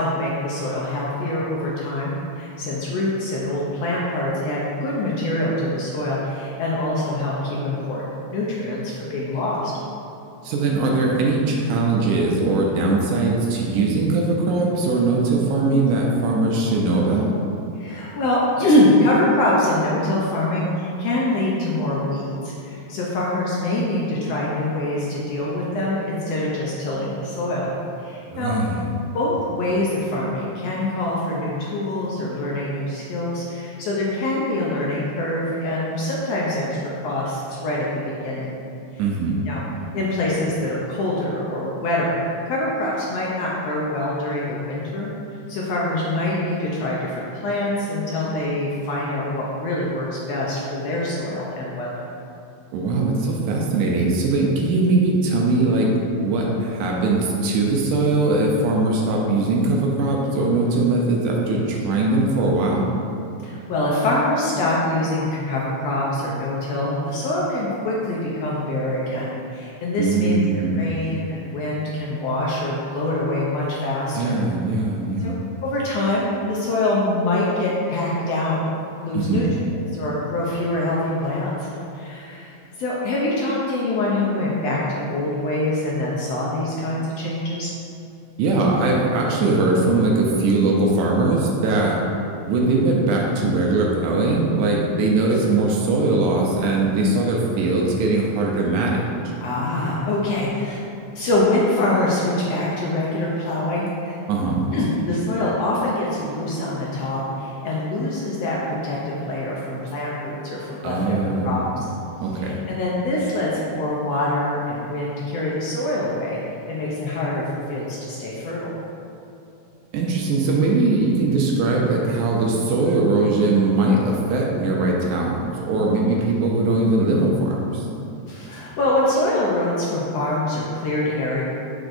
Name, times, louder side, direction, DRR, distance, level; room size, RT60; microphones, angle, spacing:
voice 1, 0.0-9.7 16.9-17.0 17.8-27.7 28.0-28.8 29.1-38.5 39.4-39.6 39.9-45.1 45.5-52.1 63.4-74.4 75.2-75.3 75.6-78.7 79.0-79.5 79.9-81.7 81.9-87.7 95.3-95.4 99.4-100.8 101.1-104.2 104.7-111.2 111.4-111.9 112.4-116.4 116.7-118.7 128.3-131.4, left 1 dB, 75° left, -5 dB, 1.5 m, -24 dB
voice 2, 10.4-17.3 28.3-28.9 39.0-39.4 52.7-55.9 56.2-62.9 70.0-70.9 74.2-75.4 79.1-79.5 88.4-92.0 92.5-99.0 104.3-104.7 110.8-111.6 112.2-112.6 119.9-127.9, right 2 dB, 85° right, -2 dB, 2.1 m, -20 dB
6.1 x 6.1 x 2.6 m, 2.8 s
omnidirectional pair, 3.5 m